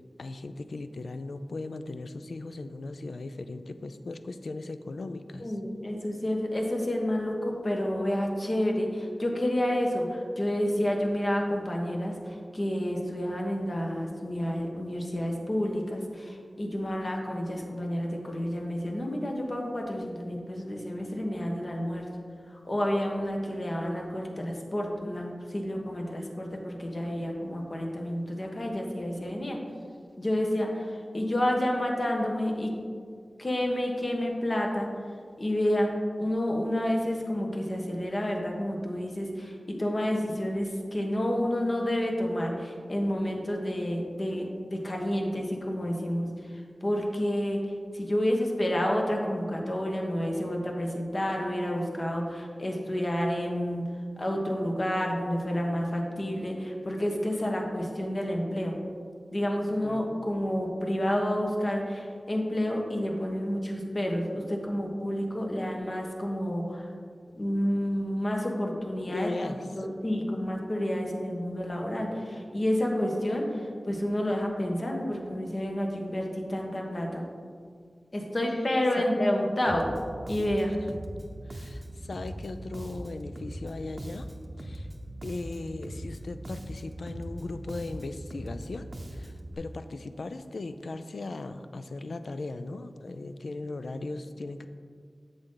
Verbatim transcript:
Hay gente que literal no puede mantener sus hijos en una ciudad diferente, pues por cuestiones económicas. Mm, Eso sí, es- eso sí es maluco, pero vea, chévere. Yo quería eso. Yo decía, yo miraba compañeras que estudiaban en las unidades- universidades públicas y yo me hablaba con ellas, compañeras de colegio, y ellas me decían, no, mira, yo pago cuatrocientos mil pesos de semestre y me dan el almuerzo. O había una que le daban algo del transporte, un auxilio con el transporte porque ella vivía como a cuarenta minutos de acá, ella se iba y se venía. Yo decía, y yo allá matándome y queme y queme plata y vea, uno una vez es como que se acelera, ¿verdad? Como tú dices, y toma decisiones que no, uno no debe tomar en momentos de, de, de caliente, así como decimos. Porque si yo hubiese esperado otra convocatoria, me hubiese vuelto a presentar, hubiera buscado estudiar en otro lugar donde fuera más factible, porque es que esa es la cuestión del empleo. Digamos, uno como privado va a buscar empleo y le ponen muchos peros. Usted como público le dan más como mm, más oportunidades, por ejemplo, Prioridades. sí, con más prioridades en el mundo laboral. Y esa cuestión, pues uno lo deja pensando porque uno dice, venga, yo invertí tanta plata. Estoy pero Sa- endeudado. Y vea, ¿Sabe qué otro beneficio hay allá? Eh, si usted participa en un grupo de investigación, pero participar es dedicarse a, a hacer la tarea, ¿no? Eh, tienen horarios, tienen que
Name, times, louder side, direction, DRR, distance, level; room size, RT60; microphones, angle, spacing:
voice 1, 0.2-5.5 59.8-60.2 69.1-69.9 79.0-79.1 80.7-80.8 81.4-84.3 84.6-84.9 85.2-88.9 89.1-94.7, left 2 dB, 80° left, 10 dB, 0.4 m, -38 dB
voice 2, 5.4-22.0 22.6-29.6 30.2-32.7 33.4-34.9 35.4-35.9 36.2-53.8 54.2-58.7 59.3-66.9 67.3-69.3 69.6-77.2 78.1-79.9 80.3-80.7, equal, 45° left, 0 dB, 1.2 m, -29 dB
Bass guitar, 79.6-89.5, right 1 dB, 45° right, 0.7 m, -41 dB
8.1 x 6.6 x 3.9 m, 2.1 s
wide cardioid pair, 60°, 0 cm